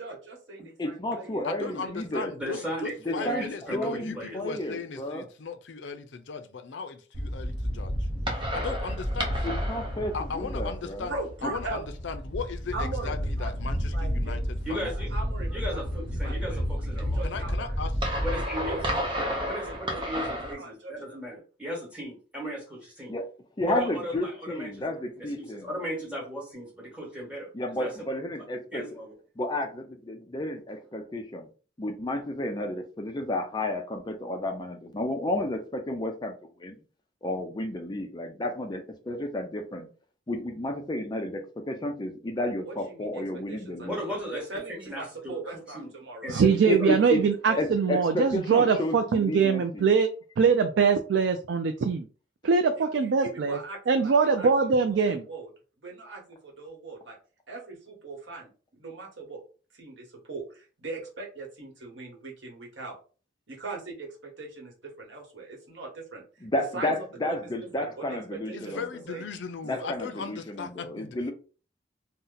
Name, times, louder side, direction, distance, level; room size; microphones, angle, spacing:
voice 1, 0.0-2.6 3.1-3.2 11.1-11.8 12.7-16.6 17.0-17.8 18.6-21.2 42.6-43.2 43.5-46.5 46.8-46.9 47.5-47.6 52.7-55.5 55.8-57.2 57.5-59.4 59.7-63.0 63.5-66.5 66.7-67.4 67.8-69.2 70.0-70.2, right 3 dB, 90° right, 1.2 m, -41 dB
voice 2, 0.8-2.3 3.1-3.5 3.7-5.3 9.4-11.1 23.1-23.3 23.6-25.7 27.5-28.9 29.4-31.5 31.8-36.8 37.2-39.9 40.3-44.0 46.7-47.3 47.6-49.9 66.4-68.8 69.6-71.3, left 1 dB, 25° left, 0.5 m, -32 dB
voice 3, 1.4-8.1 8.3-9.5 10.1-11.1 11.4-14.9 17.2-17.9 68.5-71.2, left 5 dB, 75° left, 0.5 m, -37 dB
voice 4, 2.3-4.4 14.6-15.1 15.5-17.4 18.2-18.8 19.4-23.1 23.7-27.5 27.8-27.9 28.7-29.1 43.9-44.4 44.8-45.9 46.2-46.6, equal, 5° right, 1.4 m, -36 dB
sound 1, 7.1-20.5, equal, 25° right, 0.7 m, -31 dB
voice 5, 46.3-50.1 50.4-52.0 52.4-53.6 53.9-55.2, right 5 dB, 75° right, 0.3 m, -22 dB
2.7 x 2.1 x 3.8 m
head